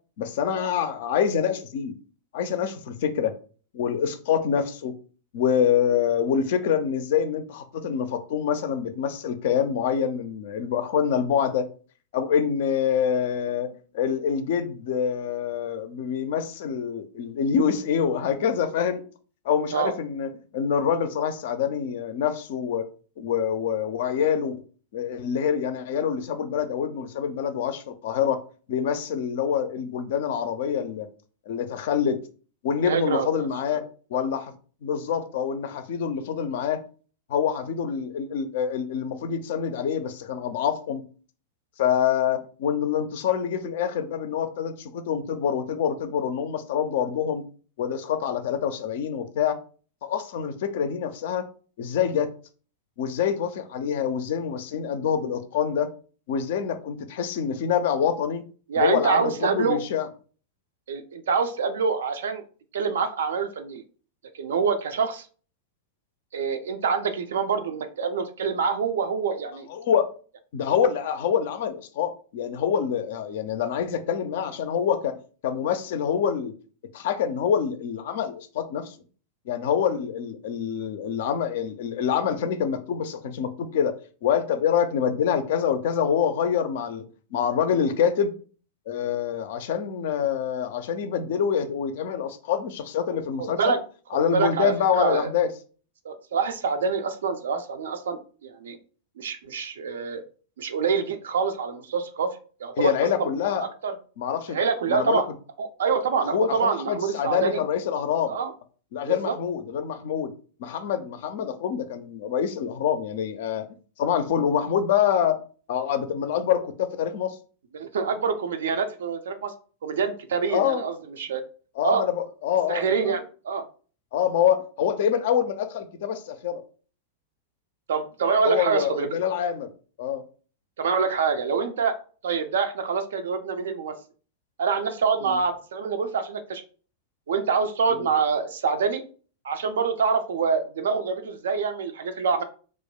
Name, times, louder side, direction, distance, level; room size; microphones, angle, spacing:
voice 1, 0.2-1.9 2.3-3.3 3.7-4.9 5.3-11.7 12.1-19.0 19.5-22.9 23.2-24.6 24.9-28.4 28.7-31.1 31.5-32.2 32.6-33.8 34.1-34.5 34.8-36.8 37.3-41.0 41.8-47.4 47.8-49.6 50.0-51.5 51.8-52.3 53.0-55.9 56.3-58.4 58.8-60.1 69.7-70.1 70.5-76.5 76.9-78.9 79.5-84.0 84.2-87.0 87.3-88.3 88.9-93.7 94.1-95.5 102.8-103.6 104.2-104.6 104.9-105.2 106.3-108.4 108.9-110.3 110.6-113.7 114.0-115.4 115.7-117.4 120.5-120.8 121.8-123.2 124.1-126.6 128.4-129.7 130.0-130.2 135.2-135.4 137.9-138.1, left 8 dB, 55° left, 0.4 m, -26 dB
voice 2, 32.8-33.8 34.1-34.3 58.7-59.8 60.9-62.4 62.7-63.8 64.3-65.3 66.3-69.7 93.4-93.8 94.3-95.3 96.0-98.8 99.2-100.2 100.6-102.3 102.6-102.9 103.2-103.3 103.6-103.9 104.5-105.3 105.6-107.6 108.3-108.5 109.1-109.3 117.7-119.5 119.8-121.4 121.8-122.0 122.7-123.6 127.9-129.1 130.8-132.0 132.2-133.9 134.6-136.6 137.3-139.0 139.4-142.4, right 5 dB, 65° right, 0.4 m, -26 dB
2.4 x 2.0 x 3.9 m
figure-of-eight pair, 90°, 0 cm